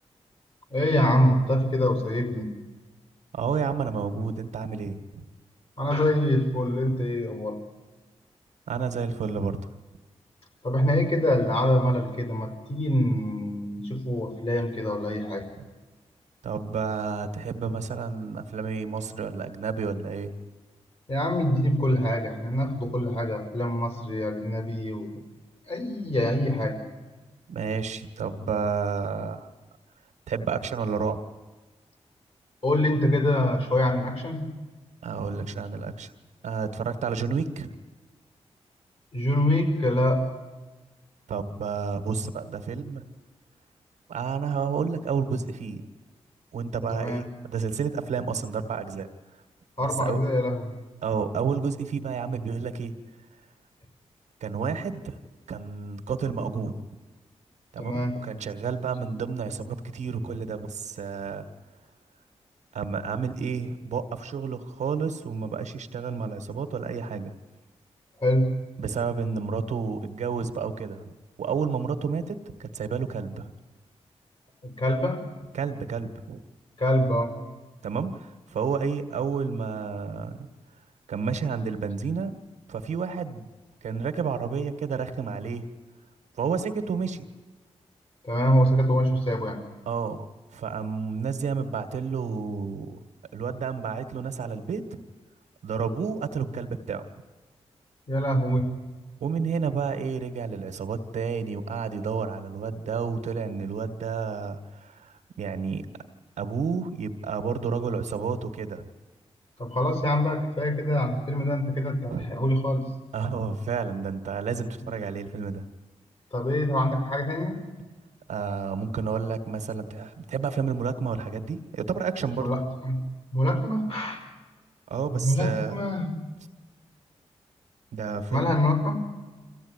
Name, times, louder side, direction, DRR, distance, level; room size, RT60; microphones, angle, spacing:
voice 1, 0.7-2.5 5.8-7.6 10.6-15.5 21.1-25.2 25.7-26.8 32.6-34.5 39.1-40.4 46.9-47.2 49.8-50.7 57.8-58.2 68.2-68.6 74.6-75.3 76.8-77.4 88.2-89.6 98.1-98.7 109.6-112.9 114.8-114.9 116.3-117.6 122.4-124.2 125.1-126.1 128.3-129.1, equal, 50° left, 6 dB, 5.5 m, -25 dB
voice 2, 3.3-5.0 8.7-9.6 16.4-20.3 27.5-29.5 30.3-31.2 35.0-36.1 36.4-37.7 41.3-43.0 44.1-45.8 46.5-49.1 49.8-50.2 51.0-52.9 54.4-55.1 55.5-56.9 57.7-61.5 62.7-67.3 68.8-71.1 71.4-73.5 75.5-76.4 77.8-80.5 81.1-82.4 82.7-83.5 83.8-85.7 86.4-87.2 89.8-90.3 90.5-93.0 93.3-95.0 95.6-97.1 99.2-105.8 106.4-108.9 112.1-112.2 113.1-115.6 118.3-122.5 124.9-125.7 127.9-128.4, right 5 dB, 90° right, 9 dB, 1.7 m, -30 dB
25.0 x 15.5 x 9.9 m, 1.3 s
cardioid pair, 50°, 12 cm